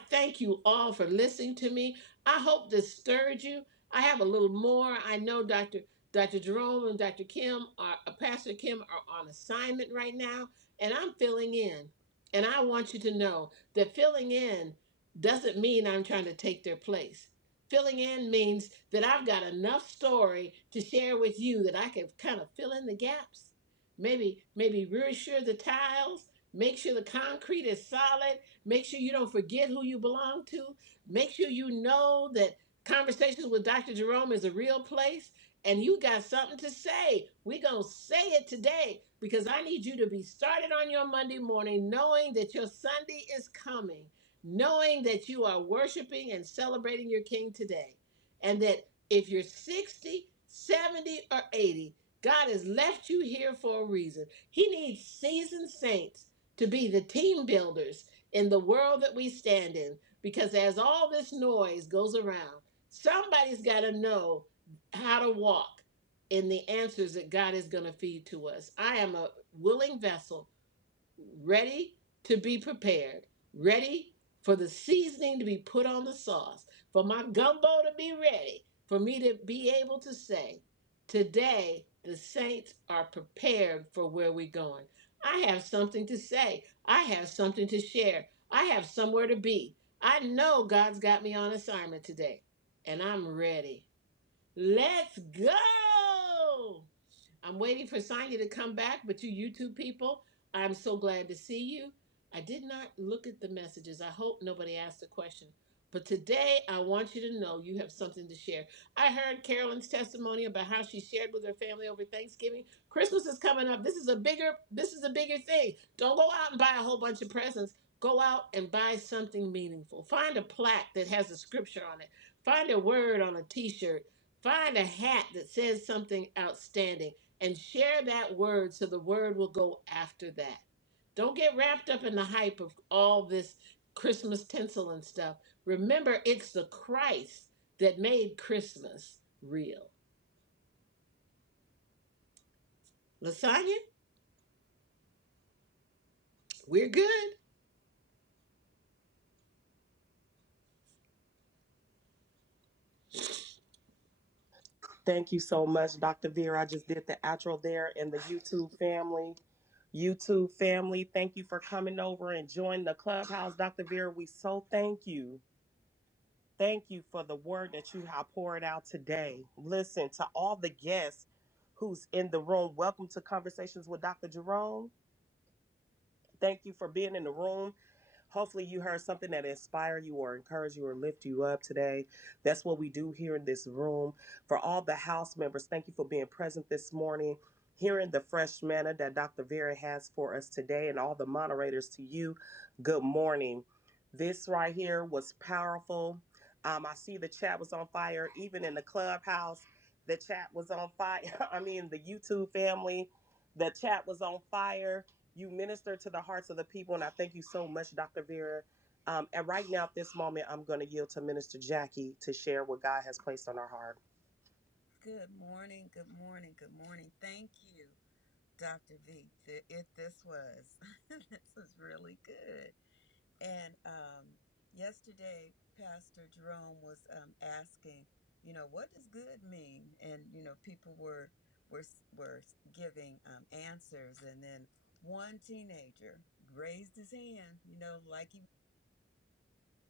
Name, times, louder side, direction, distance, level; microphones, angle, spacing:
voice 1, 0.0-3.6 3.9-5.8 6.1-10.5 10.8-11.9 12.3-13.5 13.7-14.7 15.1-17.2 17.7-23.3 24.0-26.2 26.5-30.7 31.1-32.5 32.9-35.3 35.6-44.1 44.4-47.9 48.4-48.8 49.1-50.2 50.5-51.9 52.2-56.1 56.6-58.0 58.3-60.0 60.2-62.6 62.9-64.4 64.7-65.7 66.3-70.4 71.2-71.9 72.2-73.2 73.5-74.1 74.4-76.6 76.9-78.6 78.9-80.6 81.1-84.9 85.2-89.7 90.0-92.4 92.8-93.8 94.6-96.8 97.4-100.2 100.5-101.9 102.3-105.3 105.9-112.6 112.9-117.7 118.0-122.1 122.5-124.0 124.4-130.6 131.2-133.5 134.0-135.4 135.7-137.4 137.8-139.1 139.4-139.9 143.2-143.9 146.7-147.4 153.1-153.5, right 4 dB, 65° right, 0.8 m, -31 dB
voice 2, 154.8-159.3 159.9-165.4 166.6-171.1 171.8-174.9 176.4-177.7 178.3-187.4 187.8-193.6 194.1-196.2 196.6-199.6 200.1-203.1 203.6-205.0 205.4-208.6 209.1-213.9, right 1 dB, 15° right, 0.6 m, -36 dB
voice 3, 215.0-217.9 218.6-223.0 223.4-224.4 224.7-228.1 228.4-231.3 231.7-234.7 235.0-238.5, left 3 dB, 90° left, 6.9 m, -49 dB
head